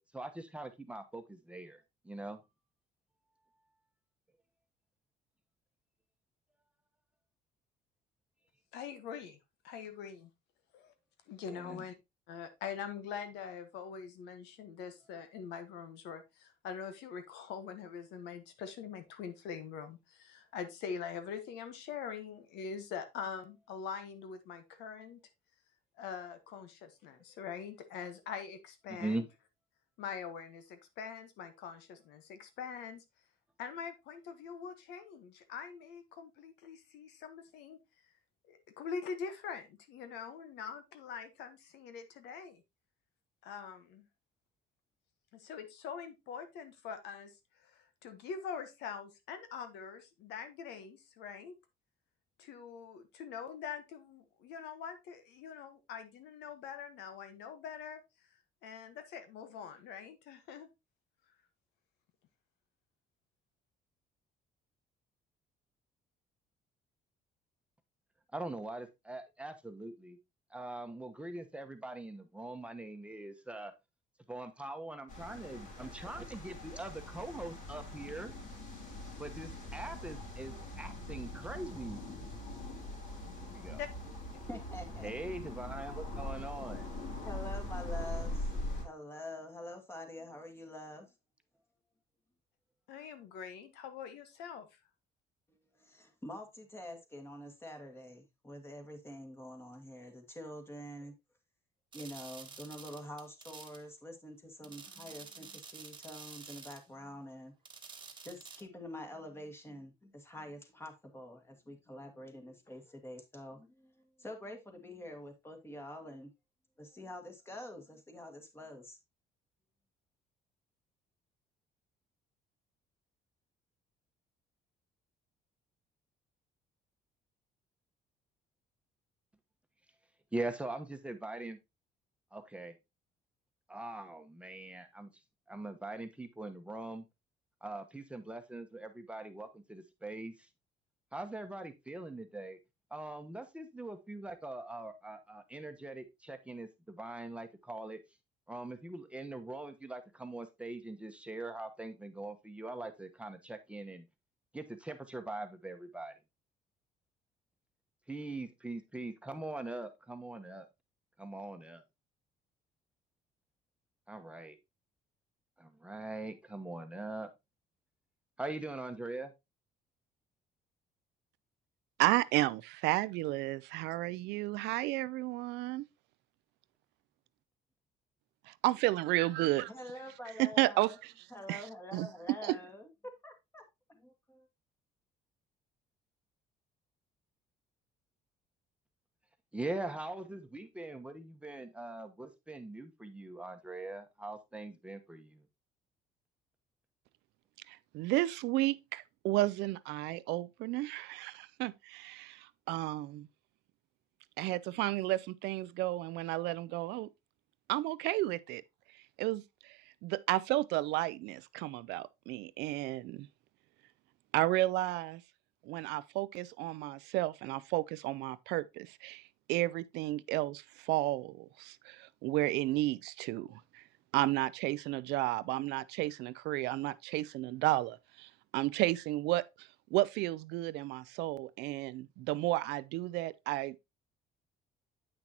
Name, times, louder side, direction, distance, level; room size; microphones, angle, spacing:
voice 1, 0.0-2.4 11.5-11.8 28.9-29.3 68.3-70.2 70.5-73.7 74.3-78.3 79.2-82.0 83.5-83.8 85.0-86.9 130.3-131.6 132.3-132.8 133.7-135.1 135.5-137.0 137.6-140.5 141.1-142.6 142.9-148.0 148.5-154.1 154.5-156.1 158.1-160.7 161.2-161.8 164.1-164.6 165.6-167.3 168.4-169.3 189.5-195.5, right 2 dB, 5° right, 1.1 m, -42 dB
voice 2, 8.7-9.4 9.6-10.3 10.7-10.9 11.3-11.9 12.3-25.2 26.0-29.3 30.0-33.0 33.6-37.8 38.5-42.6 43.4-44.1 45.3-51.6 52.4-58.0 58.6-60.7 83.7-83.9 92.9-94.7, left 7 dB, 85° left, 1.3 m, -44 dB
sound 1, 75.1-88.8, left 1 dB, 50° left, 3.6 m, -42 dB
voice 3, 84.5-85.1 86.0-88.5 88.8-91.2 95.5-101.1 101.9-107.5 108.2-116.3 116.8-119.0 179.5-181.0 181.3-184.5, left 1 dB, 15° left, 1.8 m, -47 dB
sound 2, 101.9-103.8 104.6-106.8 107.6-108.6, right 5 dB, 30° right, 1.2 m, -50 dB
voice 4, 172.0-175.8 178.5-179.7 180.4-180.9 181.5-181.6 181.9-182.1 182.4-182.6 197.7-203.3 204.4-207.1 207.7-208.6 209.2-213.3 214.3-215.2 215.6-223.8 224.1-233.8, right 18 dB, 85° right, 0.4 m, -32 dB
8.6 x 5.9 x 2.9 m
cardioid pair, 110°, 17 cm